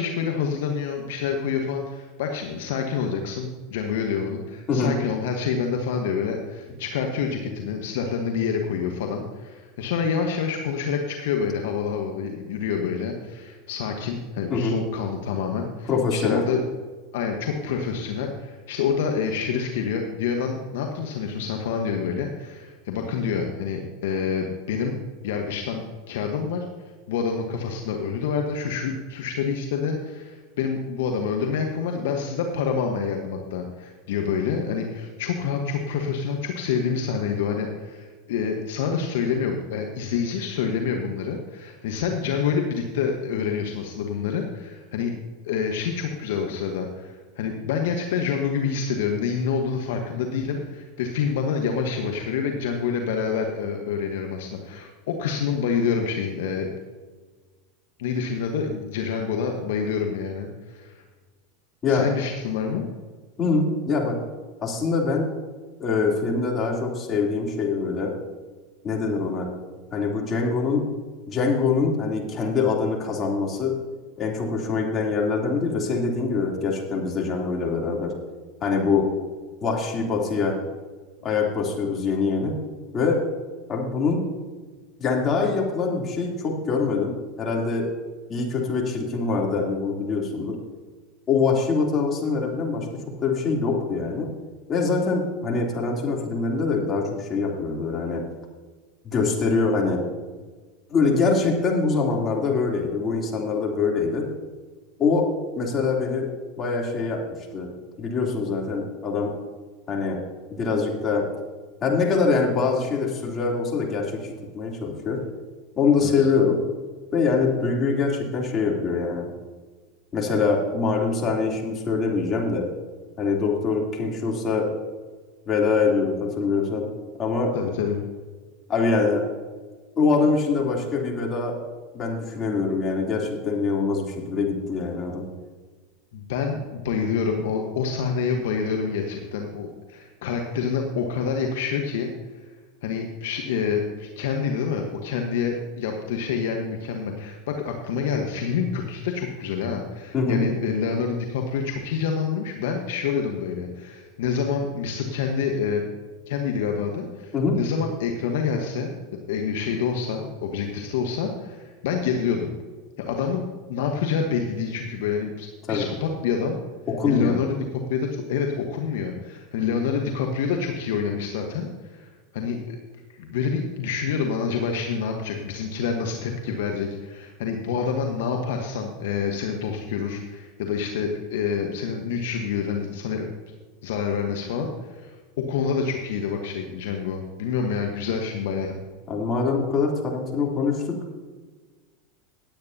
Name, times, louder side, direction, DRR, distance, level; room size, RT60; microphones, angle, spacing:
voice 1, 0.0-16.6 17.1-25.0 25.2-26.7 27.1-45.1 45.4-56.7 58.0-61.0 61.9-62.9 116.0-116.1 127.5-128.0 136.1-142.1 142.8-155.8 156.3-158.9 159.3-162.5 163.1-163.4 163.7-166.6 167.0-172.1 172.3-172.8 173.2-183.3 183.8-185.1 185.5-188.8, left 6 dB, 70° left, 3 dB, 1.2 m, -27 dB
voice 2, 15.9-16.4 61.8-62.1 63.4-64.2 64.6-65.3 65.8-68.1 68.8-69.5 69.9-70.9 71.3-73.7 74.2-78.1 78.6-79.1 79.6-80.6 81.2-82.5 82.9-83.2 83.7-84.2 85.0-87.9 88.3-90.6 91.3-94.3 94.7-98.2 99.0-100.0 100.9-104.3 105.0-105.3 105.5-106.3 106.6-107.7 108.0-109.3 109.9-110.2 110.5-111.3 111.8-115.2 115.8-116.6 117.1-119.3 120.1-122.6 123.2-124.7 125.5-126.9 127.2-127.5 128.7-129.3 130.0-131.6 131.9-135.3 150.1-150.5 157.3-157.6 165.7-165.9 166.9-167.4 189.1-191.0, left 4 dB, 35° left, -1 dB, 3.1 m, -24 dB
18.0 x 8.7 x 2.8 m, 1.4 s
hypercardioid pair, 85°, 0 cm